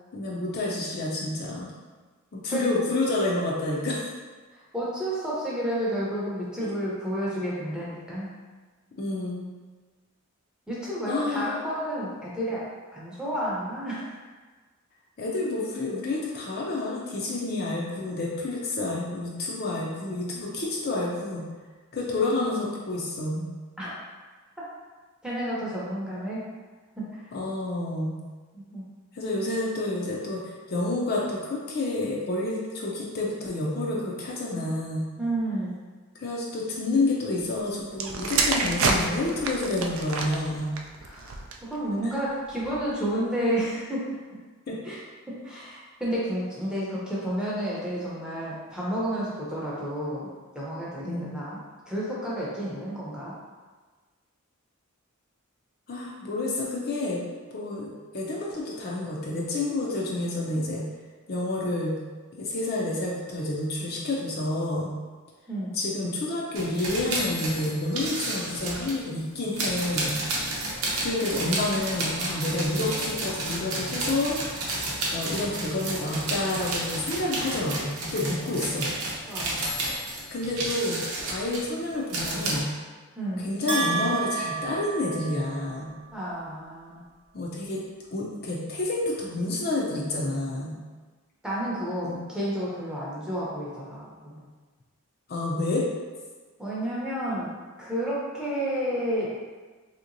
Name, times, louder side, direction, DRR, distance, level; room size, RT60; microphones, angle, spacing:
voice 1, 0.1-1.7 2.3-4.1 6.1-6.2 6.6-6.7 8.9-9.6 11.1-11.5 15.2-21.5 21.9-23.5 27.3-28.2 29.1-35.1 36.1-40.7 42.0-42.1 44.7-44.8 51.0-51.4 55.9-57.2 57.5-60.9 61.3-62.0 62.3-64.9 65.7-70.2 71.0-74.4 75.1-78.9 79.4-79.6 80.3-82.7 83.4-85.9 87.3-87.8 88.1-90.7 92.0-92.2 95.3-95.8, left 2 dB, 45° left, -4 dB, 0.4 m, -29 dB
voice 2, 4.5-8.3 10.7-12.7 12.9-14.2 23.8-23.9 24.6-24.7 25.2-26.4 27.0-27.3 28.5-28.9 35.2-35.7 41.0-44.2 44.8-45.0 45.3-53.4 65.5-65.7 79.3-79.7 83.2-83.5 86.1-87.0 91.4-94.5 96.6-97.5 97.8-99.4, right 1 dB, 5° right, -8 dB, 0.6 m, -31 dB
sound 1, 37.9-41.8 42.5-42.8, right 4 dB, 65° right, 0.3 m, -28 dB
sound 2, 66.5-69.0 69.6-82.6, right 2 dB, 85° right, 0.7 m, -31 dB
Bell, 83.7-85.8, right 4 dB, 25° right, 0.9 m, -30 dB
3.4 x 2.8 x 2.6 m, 1.4 s
head